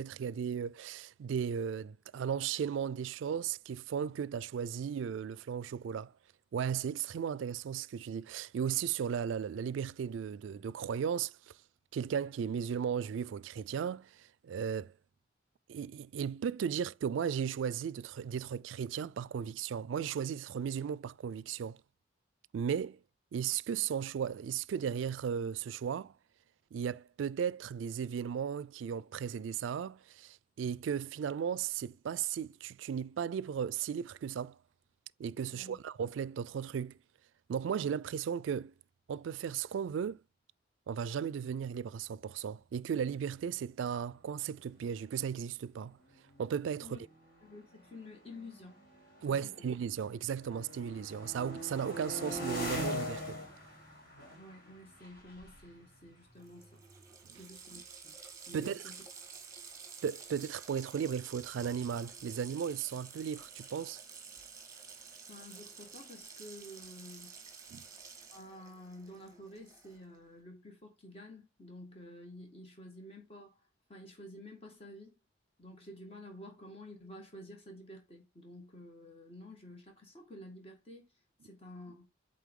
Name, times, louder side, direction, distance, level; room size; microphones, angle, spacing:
voice 1, 0.0-6.1 6.5-11.3 11.9-14.9 15.7-21.8 22.5-23.0 23.3-26.1 26.7-34.6 35.2-37.0 37.5-38.7 39.1-40.2 40.9-46.0 46.4-47.0 49.2-53.4 57.3-57.4 58.5-58.8 60.0-64.0 67.7-67.8, right 7 dB, 85° right, 0.3 m, -36 dB
sound 1, 44.6-44.7 44.9-45.3 46.0-50.0 50.3-57.0, left 1 dB, 50° left, 3.3 m, -43 dB
voice 2, 47.4-48.8 49.3-49.7 54.4-56.8 57.3-58.2 58.5-59.0 65.3-67.4 68.3-73.6 73.9-75.2 75.6-81.0 81.4-82.1, left 1 dB, 30° left, 1.9 m, -50 dB
Water tap faucet, 56.1-56.2 56.4-70.2, right 5 dB, 15° right, 1.5 m, -51 dB
8.3 x 3.8 x 3.7 m
head